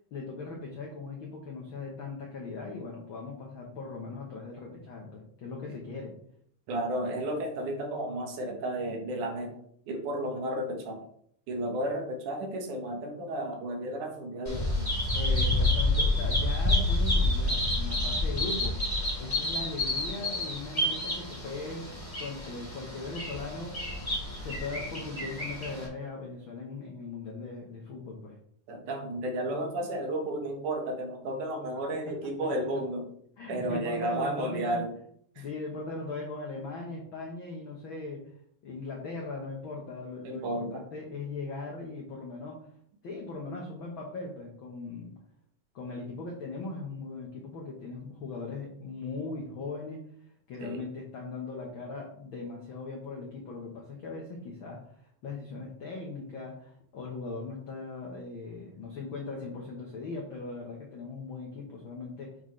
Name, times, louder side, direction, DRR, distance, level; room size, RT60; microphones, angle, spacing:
voice 1, 0.1-6.1 15.1-18.8 19.2-21.9 22.2-23.7 24.4-28.4 32.0-32.8 33.4-34.8 35.4-38.3 38.6-42.7 43.0-45.2 45.7-50.0 50.5-54.9 55.2-62.4, left 3 dB, 75° left, -1 dB, 1.1 m, -39 dB
voice 2, 6.7-9.5 9.9-11.1 11.5-14.9 28.7-33.0 33.5-34.9 35.4-35.5 40.2-40.8 50.6-50.8, right 1 dB, 75° right, 2 dB, 2.6 m, -33 dB
Bird vocalization bird call bird song, 14.4-25.9, left 1 dB, 10° left, 2.2 m, -29 dB
10.0 x 4.1 x 3.2 m, 0.64 s
omnidirectional pair, 3.7 m